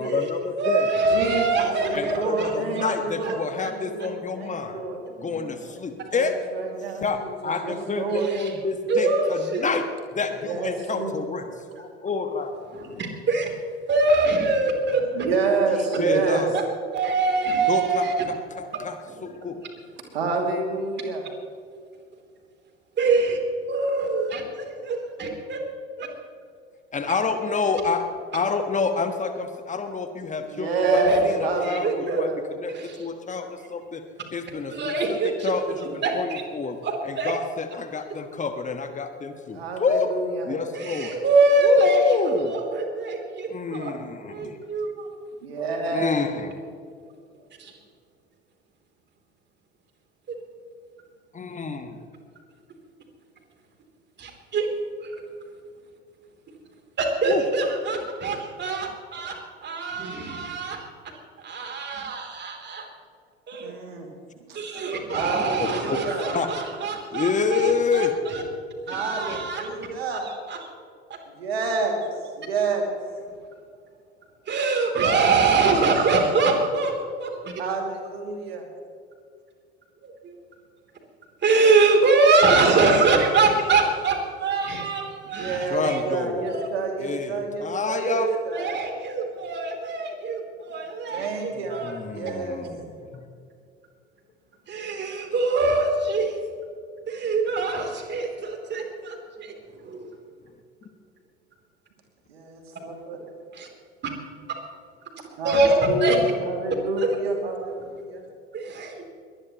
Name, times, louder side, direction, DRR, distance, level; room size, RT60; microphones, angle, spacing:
voice 1, 0.0-0.9 1.9-4.8 5.2-6.3 7.0-9.8 10.1-11.5 11.8-12.6 12.9-13.0 16.0-16.5 17.7-19.6 26.9-28.1 28.3-32.3 32.6-34.0 34.3-34.7 35.1-36.8 37.0-40.1 40.4-41.2 41.6-42.5 43.5-44.6 45.9-46.5 51.3-52.0 57.2-57.4 64.7-66.5 67.1-68.1 85.3-86.5 87.0-88.3 91.6-93.3, left 5 dB, 25° left, 7 dB, 1.4 m, -28 dB
voice 2, 0.6-2.9 3.2-3.3 5.0-5.5 8.1-8.5 8.9-9.8 12.7-12.9 13.3-13.5 13.9-15.0 16.5-16.6 16.9-18.2 19.1-19.5 23.0-23.4 23.7-25.6 26.0-26.1 30.8-32.2 32.7-33.0 34.7-36.4 36.8-37.3 40.7-43.9 44.3-45.1 47.6-47.7 54.2-54.7 55.0-55.1 57.0-60.8 61.4-62.9 63.5-64.0 64.5-68.4 68.9-69.7 70.1-70.2 70.5-70.6 74.5-76.9 77.2-77.5 80.0-80.3 81.4-85.6 85.8-86.0 86.5-86.7 88.0-91.9 94.7-96.4 97.1-99.5 99.8-100.1 103.5-103.7 105.4-105.7 106.0-106.2 107.0-107.1 108.5-109.0, right 3 dB, 35° right, 3 dB, 3.4 m, -24 dB
voice 3, 1.1-5.0 6.1-8.3 10.4-11.2 15.1-16.5 20.1-21.2 30.4-32.4 39.5-40.6 45.4-46.1 63.6-64.1 64.5-64.6 65.1-66.3 68.9-70.2 71.4-72.1 72.4-72.9 75.0-75.6 77.6-78.6 85.2-88.7 91.1-92.6 102.3-103.2 105.4-108.2, right 3 dB, 70° right, 2 dB, 2.6 m, -28 dB
22.0 x 19.5 x 3.1 m, 2.3 s
figure-of-eight pair, 65°, 31 cm